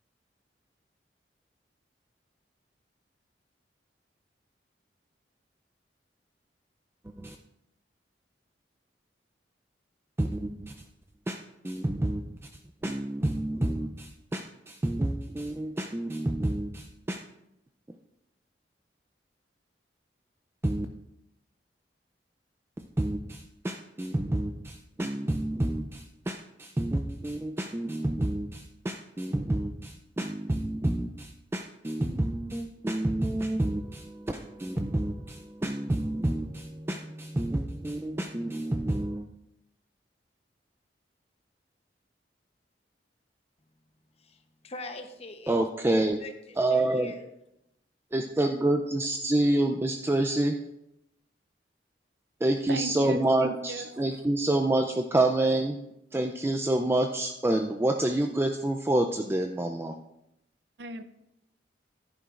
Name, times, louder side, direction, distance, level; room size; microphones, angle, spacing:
voice 1, 7.0-7.4 10.2-10.7 11.3-12.3 12.8-17.2 20.6-20.9 23.0-39.3 45.5-46.2 46.6-47.1 48.1-50.6 52.4-55.9 56.1-60.0, right 1 dB, 15° right, 0.4 m, -28 dB
voice 2, 44.2-45.6 46.2-47.3, left 2 dB, 35° left, 0.8 m, -43 dB
voice 3, 52.7-54.2 60.8-61.0, right 2 dB, 70° right, 0.6 m, -36 dB
11.0 x 9.9 x 2.5 m
head